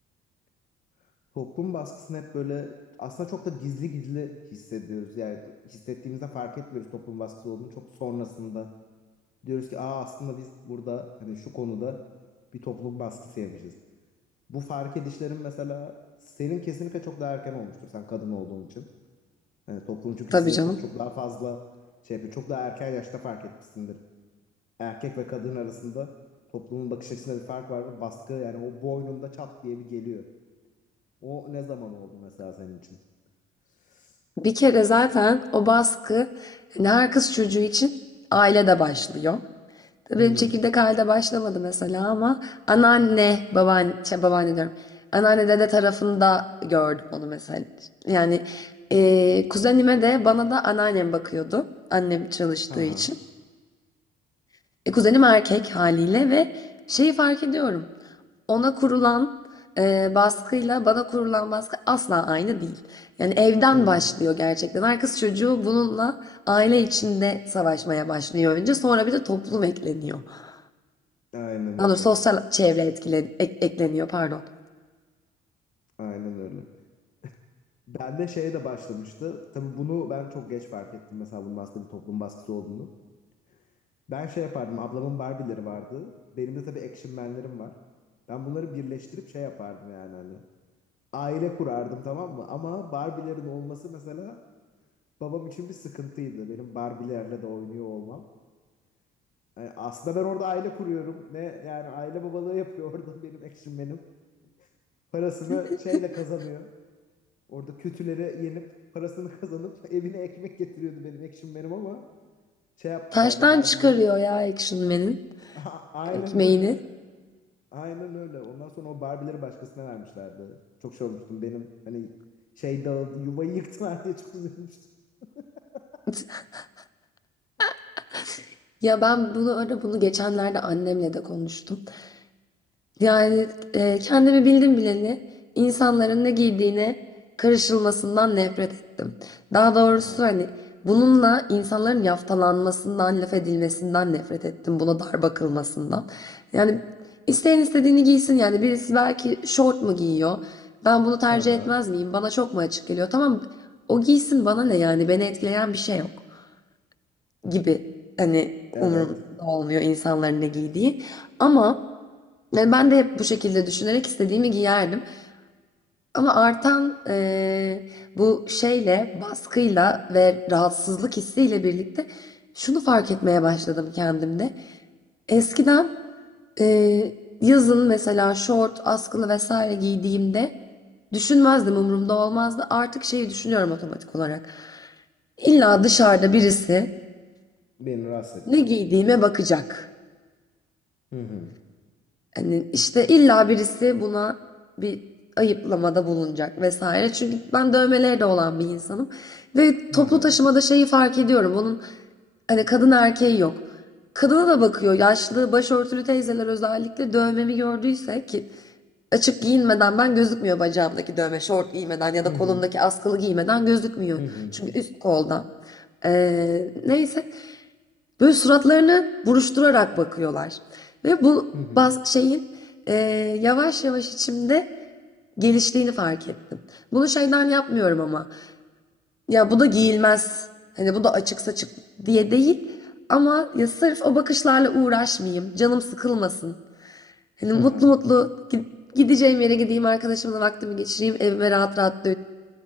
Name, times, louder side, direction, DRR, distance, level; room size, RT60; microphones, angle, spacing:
voice 1, 1.3-8.7 9.4-12.0 12.5-13.8 14.5-18.9 19.7-21.6 22.0-24.0 24.8-26.1 26.5-30.2 31.2-32.9 33.9-34.1 40.2-40.5 52.7-53.1 63.7-64.0 71.3-72.1 76.0-76.7 77.2-77.3 77.9-82.9 84.1-87.7 88.3-90.4 91.1-94.4 95.2-98.2 99.6-104.0 104.6-104.7 105.1-106.7 107.5-108.7 108.9-112.0 112.8-114.0 115.5-116.8 117.7-122.1 122.6-124.8 125.4-125.5 139.9-140.2 151.3-151.7 158.7-159.1 187.8-188.5 191.1-191.5 199.9-200.3 212.2-212.7 214.2-214.5 221.5-221.9 237.5-237.9, left 8 dB, 50° left, 7 dB, 1.7 m, -34 dB
voice 2, 20.3-20.8 34.4-37.9 38.3-39.4 40.1-44.7 45.1-47.7 48.0-53.2 54.9-56.6 56.9-57.9 58.5-59.3 59.8-70.5 71.8-74.4 105.5-105.6 113.1-115.2 116.1-116.7 126.1-126.6 127.6-127.7 128.1-128.4 128.8-132.1 133.0-135.2 135.6-137.0 137.4-138.7 139.0-140.5 140.8-146.8 147.3-150.6 150.8-153.4 153.9-156.1 157.4-157.8 158.2-158.5 158.8-159.1 159.4-161.8 162.5-165.2 166.1-172.3 172.6-174.5 175.3-175.9 176.6-177.1 177.4-180.5 181.1-184.9 185.4-186.9 188.5-189.9 192.3-194.4 194.8-195.0 195.4-201.9 202.5-203.5 204.1-208.4 209.1-214.2 214.5-217.6 218.2-221.5 221.8-222.4 222.9-224.7 225.4-226.6 226.9-228.5 229.3-230.4 230.8-231.7 232.0-232.6 233.1-236.5 236.9-237.0 237.4-238.7 238.9-242.1, left 4 dB, 20° left, 16 dB, 1.1 m, -21 dB
28.5 x 17.0 x 9.5 m, 1.4 s
cardioid pair, 110°, 17 cm